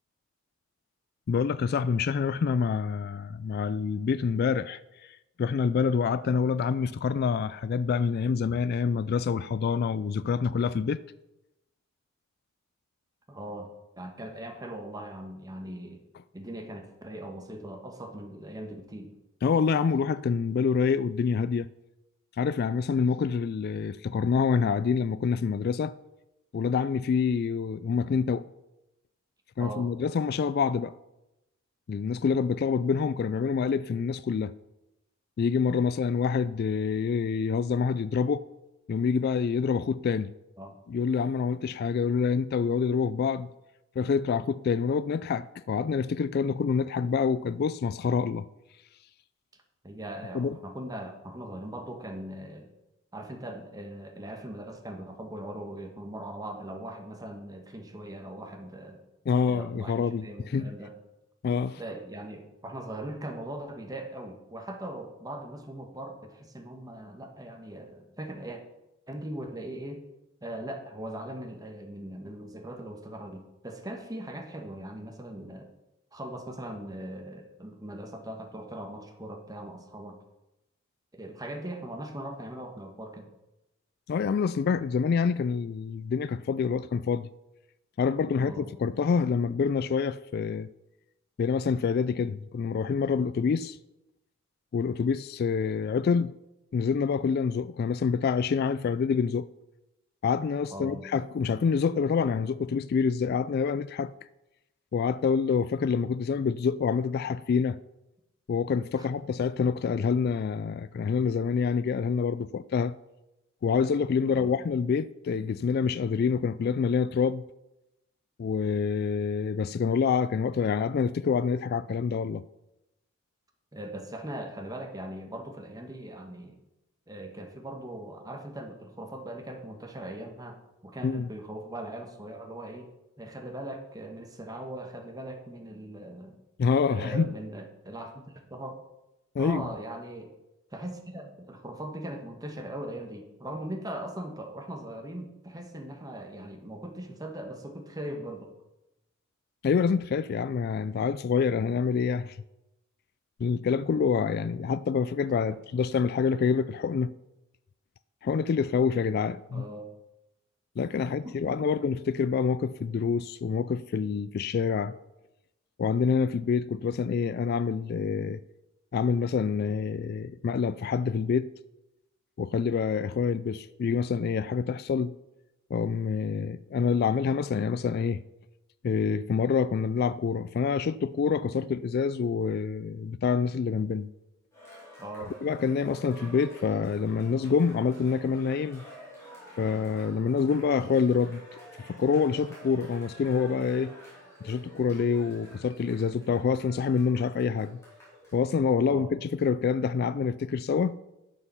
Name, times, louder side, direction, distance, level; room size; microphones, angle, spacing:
voice 1, 1.3-4.8 5.4-11.0 19.4-21.7 22.4-25.9 26.5-28.4 29.6-30.9 31.9-34.5 35.4-38.4 38.9-40.3 40.9-43.5 44.0-48.5 50.3-50.6 59.3-60.7 61.4-61.8 84.1-87.3 88.0-90.7 91.4-93.8 94.7-96.3 96.7-99.5 100.2-104.1 104.9-107.8 108.5-113.0 113.6-117.4 118.4-122.4 131.0-131.3 136.6-137.3 139.4-139.7 149.6-152.4 153.4-157.1 158.2-159.7 160.8-164.9 165.8-168.4 168.9-171.5 172.4-175.1 175.7-178.2 178.8-184.1 185.4-188.8 189.6-191.4 191.9-193.9 194.4-197.8 198.3-201.0, left 6 dB, 50° left, 0.3 m, -27 dB
voice 2, 13.3-13.7 14.0-16.0 16.3-19.1 29.6-29.9 40.6-40.7 49.8-52.7 53.1-59.0 59.5-59.9 60.2-60.9 61.8-68.6 69.1-70.0 70.4-75.7 76.1-80.2 81.1-83.3 88.3-88.7 100.7-101.1 109.0-109.1 114.3-114.5 123.7-126.6 127.1-132.9 133.2-136.4 136.9-138.8 139.4-140.3 140.7-148.5 155.5-155.6 159.5-159.9 161.0-161.5 185.0-185.3 198.9-199.1, right 1 dB, 20° right, 1.3 m, -40 dB
Cheering, 184.5-198.4, equal, 15° left, 3.9 m, -49 dB
11.5 x 6.8 x 5.5 m
head